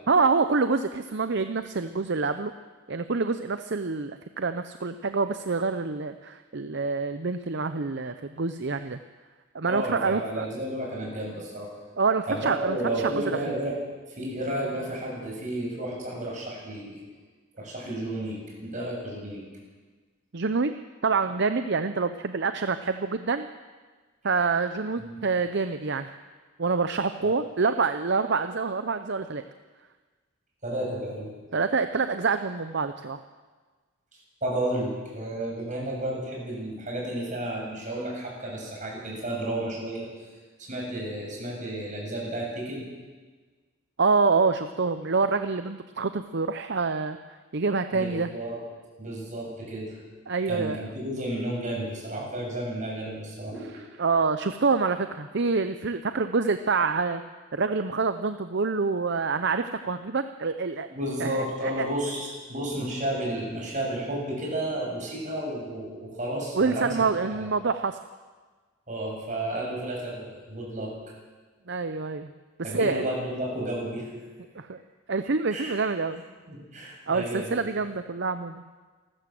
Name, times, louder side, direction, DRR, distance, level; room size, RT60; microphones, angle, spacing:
voice 1, 0.1-2.5 2.9-4.1 4.4-9.0 9.5-10.5 12.0-12.8 13.2-13.6 20.3-20.7 21.0-23.5 24.2-26.1 26.6-29.4 31.5-33.2 44.0-47.2 47.5-48.3 50.3-50.8 54.0-57.2 57.5-60.9 61.2-61.9 66.5-68.0 71.7-72.3 72.6-73.0 74.5-74.8 75.1-76.2 77.1-78.6, right 4 dB, 55° right, 10 dB, 0.7 m, -26 dB
voice 2, 9.7-11.7 12.3-13.8 14.2-17.0 17.5-19.4 25.0-25.2 27.2-27.3 30.6-31.3 34.4-40.1 40.6-42.9 47.9-48.6 49.0-50.0 50.5-53.8 60.9-67.0 67.4-67.5 68.9-70.9 72.6-74.1 75.5-75.8 76.5-77.6, right 1 dB, 35° right, -2 dB, 7.0 m, -32 dB
27.5 x 13.5 x 7.7 m, 1.4 s
head